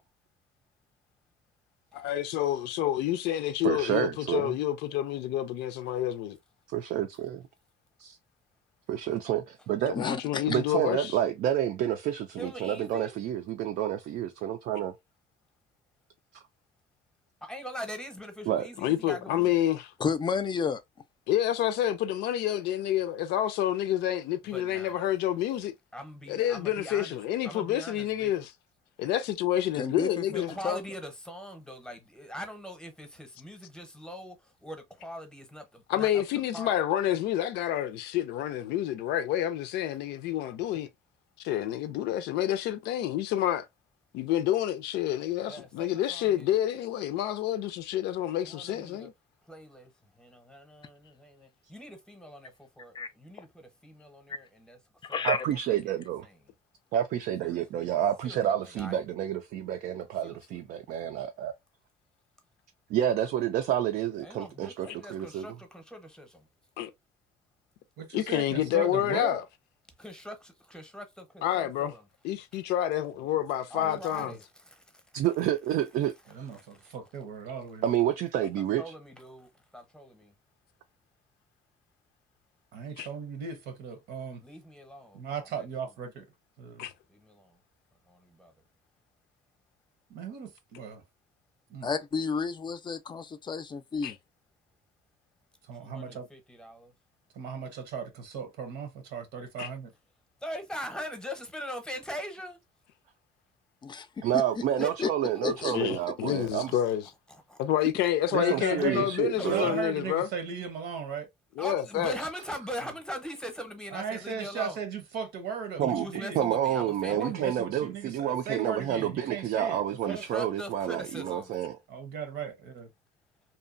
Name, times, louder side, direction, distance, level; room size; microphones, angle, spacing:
voice 1, 1.9-6.4 9.9-11.1 18.8-19.9 21.3-25.7 26.3-28.5 29.0-30.5 35.9-40.9 41.4-43.7 44.1-49.1 66.8-66.9 68.1-69.4 71.4-71.9 72.2-74.3 83.0-83.1 86.8-86.9 94.0-94.1 99.6-99.7 105.6-107.1 107.6-110.3 111.6-112.2, left 12 dB, 85° left, 0.5 m, -28 dB
voice 2, 3.6-4.5 6.7-7.4 8.0-8.2 8.9-10.0 10.5-14.9 18.5-18.6 55.2-56.3 56.9-61.6 62.9-65.5 75.1-76.5 77.8-78.8 104.2-106.7 108.3-109.7 115.8-116.0 116.4-121.8, right 10 dB, 65° right, 0.4 m, -29 dB
voice 3, 9.9-10.4 20.0-20.8 29.7-30.8 52.9-53.1 55.0-55.5 91.8-94.2 103.8-104.0 104.3-104.4 104.8-105.1 105.4-105.8 106.3-106.4, left 5 dB, 25° left, 0.4 m, -31 dB
voice 4, 12.4-13.2 17.4-19.6 24.5-25.0 25.9-27.2 27.4-28.5 30.3-36.2 36.5-36.8 45.5-46.5 48.4-49.1 49.5-49.9 50.2-54.8 55.1-55.3 56.2-56.4 57.4-57.6 58.2-59.0 60.2-60.6 64.2-66.4 70.0-72.0 72.5-72.6 73.7-74.8 76.6-77.0 78.8-80.3 84.4-85.2 85.6-85.7 87.1-87.6 88.1-88.5 95.8-96.9 100.4-102.6 104.8-104.9 105.5-106.3 106.6-106.7 107.3-107.6 108.8-108.9 109.4-109.7 111.6-114.8 115.8-117.3 119.2-119.3 120.0-121.5, equal, 5° left, 0.8 m, -42 dB
voice 5, 68.0-69.4 73.7-74.4 76.3-77.9 82.7-84.4 85.1-86.3 86.6-86.8 90.1-91.0 91.7-91.9 95.7-96.3 97.3-99.9 108.3-109.1 109.5-111.3 113.9-116.4 117.1-120.2 121.9-122.9, right 6 dB, 85° right, 0.8 m, -37 dB
2.7 x 2.2 x 2.5 m
cardioid pair, 110°, 17 cm